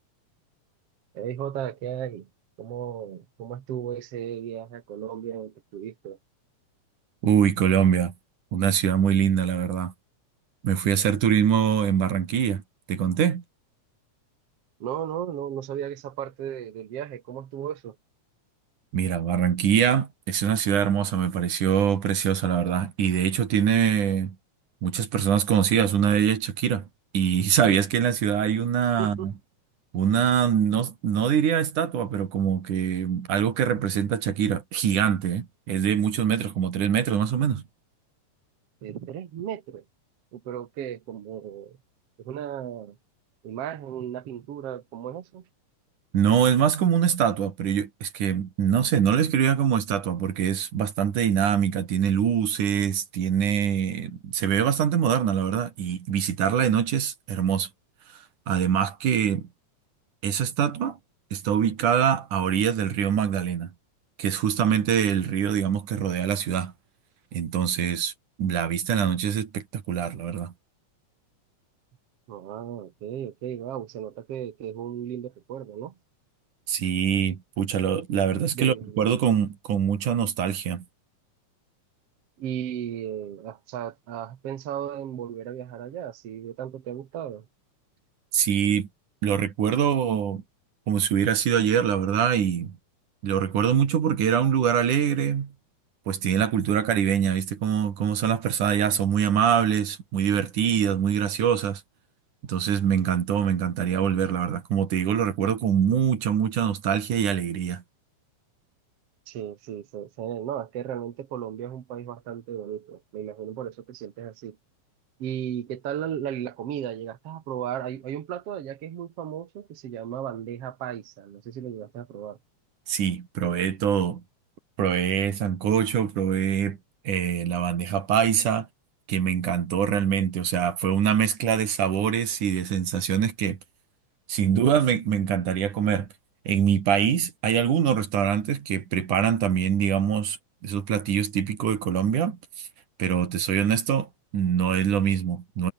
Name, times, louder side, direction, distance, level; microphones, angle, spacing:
voice 1, 1.1-2.3 2.6-6.2 14.8-18.0 29.0-29.3 38.8-39.8 40.3-41.8 42.2-43.0 43.4-45.4 72.3-75.9 78.5-79.0 82.4-87.5 109.3-114.6 115.2-122.4, right 10 dB, 55° right, 2.4 m, -35 dB
voice 2, 7.2-8.1 8.5-9.9 10.6-12.6 12.9-13.4 18.9-24.4 24.8-26.8 27.1-29.3 29.9-37.6 46.1-57.7 58.5-59.5 60.2-61.0 61.3-63.7 64.2-66.7 67.3-68.1 68.4-70.5 76.7-80.9 88.3-88.9 89.2-90.4 90.9-92.8 93.2-95.5 96.1-101.8 102.5-107.8 122.9-124.2 124.8-126.8 127.1-128.7 129.1-133.6 134.3-136.1 136.5-140.4 140.6-142.7 143.0-145.7, right 8 dB, 80° right, 3.8 m, -24 dB
omnidirectional pair, 3.5 m